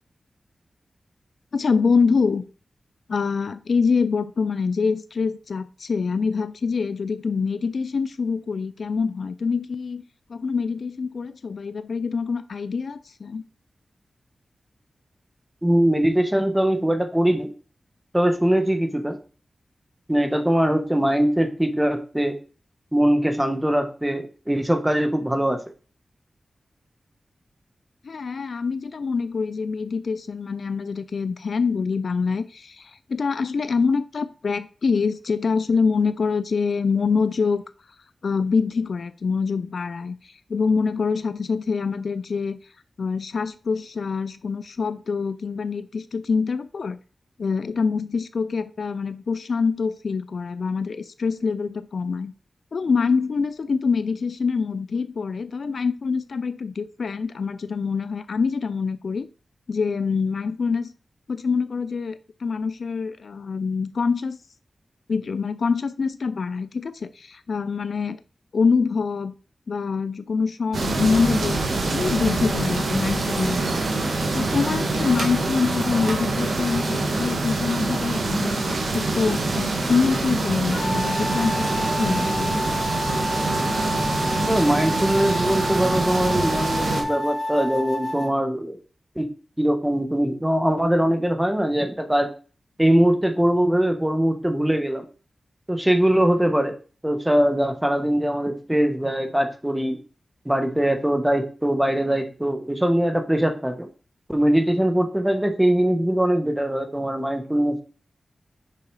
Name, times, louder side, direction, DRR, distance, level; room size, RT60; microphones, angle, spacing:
voice 1, 1.5-2.4 3.1-10.0 10.3-13.4 28.0-37.6 38.2-42.6 43.0-47.0 47.4-52.3 52.7-59.3 59.7-60.9 61.3-64.4 65.1-68.2 68.5-69.3 69.7-71.6 71.9-73.8 74.3-82.6, left 5 dB, 75° left, 13 dB, 0.4 m, -25 dB
voice 2, 15.6-17.5 18.1-19.2 20.1-22.4 22.9-25.6 84.4-88.8 89.1-89.3 89.6-92.3 92.8-95.0 95.7-96.8 97.0-100.0 100.4-103.9 104.3-107.8, right 1 dB, 10° right, 6 dB, 1.3 m, -21 dB
sound 1, 70.7-87.0, right 2 dB, 90° right, 1.8 m, -25 dB
sound 2, 80.7-88.3, left 1 dB, 40° left, 3.5 m, -29 dB
6.7 x 4.7 x 4.8 m, 0.38 s
cardioid pair, 55°, 0 cm